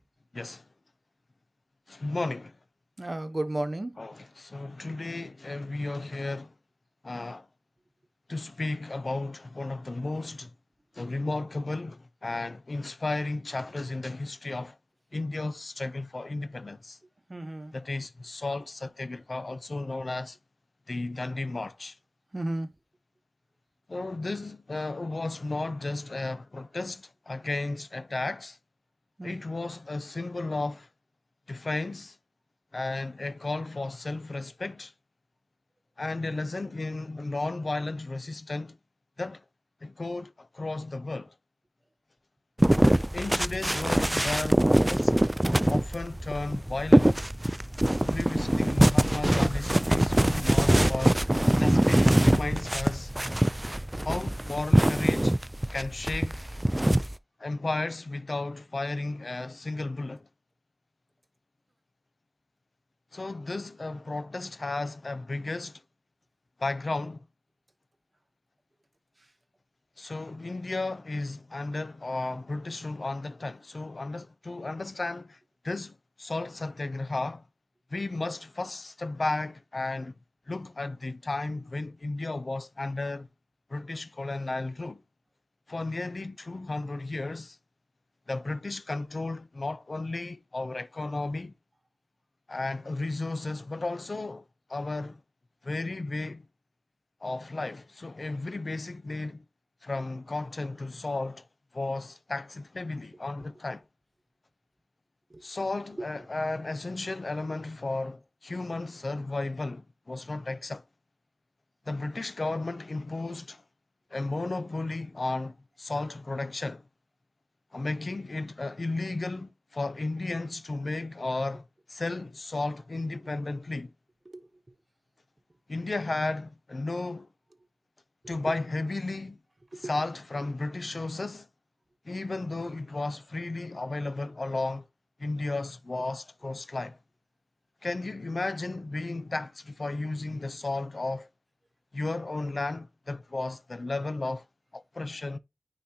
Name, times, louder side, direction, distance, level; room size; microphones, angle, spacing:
voice 1, 0.3-0.6 1.9-2.6 4.0-6.5 7.0-7.5 8.3-10.5 10.9-14.8 15.1-17.0 17.7-20.4 20.9-22.0 23.9-28.6 29.2-30.9 31.5-32.2 32.7-34.9 36.0-38.8 39.2-39.4 39.8-41.3 43.1-45.1 45.7-47.2 48.0-51.2 51.6-53.1 54.0-55.3 55.7-56.4 57.4-60.3 63.1-65.8 66.6-67.2 70.0-75.4 75.6-77.4 77.9-80.1 80.5-83.3 83.7-85.0 85.7-87.6 88.3-91.5 92.5-95.2 95.6-96.4 97.2-99.4 99.8-101.4 101.7-103.8 105.4-110.8 111.9-113.6 114.1-116.8 117.7-123.9 125.7-127.3 128.3-129.4 129.7-131.5 132.0-134.8 135.2-137.0 137.8-141.3 141.9-144.4 144.7-145.4, left 2 dB, 85° left, 0.6 m, -34 dB
voice 2, 3.0-4.0 17.3-17.7 22.3-22.7 29.2-29.4 105.3-105.4 106.0-106.1 124.3-124.4 128.3-128.4 129.7-129.9, right 1 dB, 50° right, 1.0 m, -33 dB
sound 1, 42.6-57.1, right 1 dB, 20° right, 0.3 m, -23 dB
9.6 x 4.0 x 2.8 m
wide cardioid pair, 55°, 0 cm